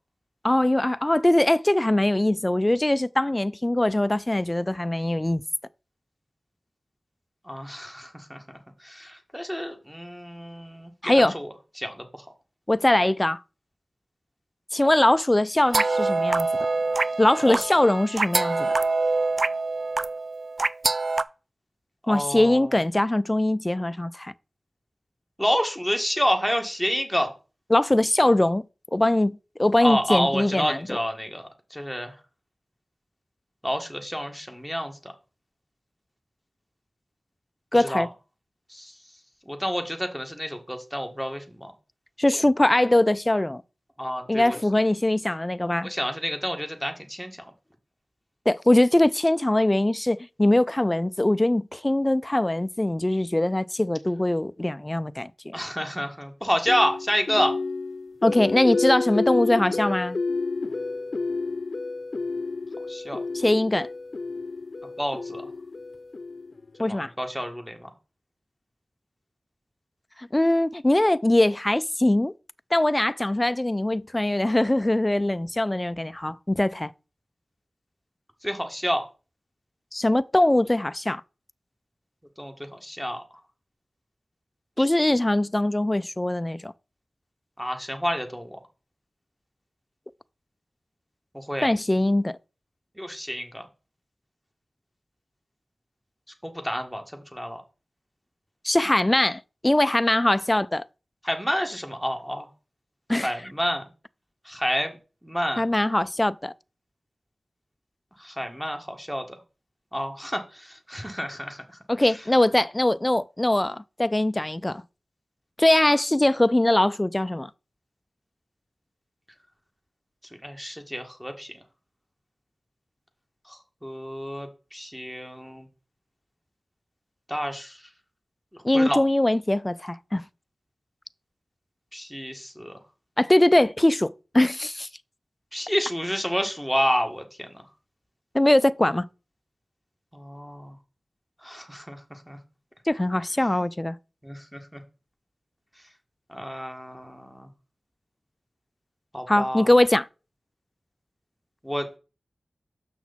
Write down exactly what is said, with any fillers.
哦，U 二，哦，对对，哎，这个还蛮有意思的，我觉得这个是当年听过之后，到现在觉得都还蛮有意思的。啊，但是，嗯，也还有，可能是我讲的不好。我再来一个啊，请问老鼠的笑是什么样子的？老鼠的笑容是什么样子的？往谐音哦，梗加上中音结合上猜。老鼠的笑还要谐音梗。老鼠的笑容，我帮你，我帮你减哦哦，我低一知道，你知点难度。道那个，就是老鼠的笑容是什么样子的？不歌词儿知道。我但我觉得可能是那首歌词，但我不知道为什么。是 Super Idol 的笑容，啊，对，应该我符合你心里想的那个吧？我想的是那个，但我觉得这答案挺牵强的。对，我觉得这个牵强的原因是你没有看文字，我觉得你听跟看文字，你就是觉得它契合度会有两样的感觉。不好笑，下一个。OK，那你知道什么动物最好笑吗？好笑。谐音梗。豹子。为什么？高笑如雷吗？嗯，你那个也还行，但我等下讲出来这个，你会突然有点呵呵呵呵冷笑的那种感觉。好，你再猜。最好笑。什么动物最好笑？动物最好笑。不是日常当中会说的那种。啊，神话里的动物。不会。算谐音梗。又是谐音梗。公布答案吧，猜不出来了。是海鳗，因为还蛮好笑的。海鳗是什么？哦哦，海鳗，海鳗还蛮好笑的。海鳗好笑的哦。OK， 那我再那我那我那我再给你讲一个，最爱世界和平的老鼠叫什么？最爱世界和平，和平。大鼠，英中英文结合猜。屁死啊！对对对，屁鼠。屁鼠是什么鼠啊？我天哪！那没有在管吗？哦，这很好笑啊，我觉得。啊，好，好，你给我讲。我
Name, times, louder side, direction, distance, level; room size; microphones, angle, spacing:
voice 1, 0.4-5.4 11.0-11.4 12.7-13.4 14.7-16.5 17.2-18.7 22.1-24.3 27.7-28.7 28.9-31.0 37.7-38.1 42.2-43.6 44.3-45.9 48.5-55.5 58.2-60.2 63.3-63.9 66.8-67.1 70.2-72.3 72.7-76.9 79.9-81.2 84.8-86.7 91.6-92.4 98.6-100.9 103.1-103.4 105.6-106.5 111.9-114.8 115.6-117.5 128.6-130.2 133.2-134.9 138.3-139.1 142.9-144.0 149.3-150.1, left 1 dB, 25° left, 0.4 m, -22 dB
voice 2, 7.5-8.4 8.8-11.5 11.8-12.0 17.4-17.6 22.0-22.7 25.4-27.3 29.8-32.1 33.6-34.9 37.8-38.0 38.7-38.9 39.5-41.7 44.0-44.5 45.8-47.5 55.5-57.5 62.9-63.2 65.0-65.5 66.8-67.8 78.4-79.0 82.4-83.2 87.6-88.6 91.3-91.7 93.0-93.7 96.4-97.6 101.2-102.4 103.2-103.8 104.4-105.0 105.2-105.7 108.2-109.4 109.9-111.8 120.4-121.5 123.5-125.7 127.3-127.8 128.5-129.0 131.9-132.8 135.5-137.6 140.1-140.7 141.4-142.0 142.3-142.4 144.2-144.8 146.3-147.5 149.1-149.7 151.6-152.0, equal, 5° right, 1.7 m, -29 dB
sound 1, 15.7-21.2, right 3 dB, 55° right, 0.3 m, -25 dB
sound 2, 56.7-66.8, left 3 dB, 60° left, 0.6 m, -30 dB
6.9 x 5.9 x 4.1 m
wide cardioid pair, 50°, 0 cm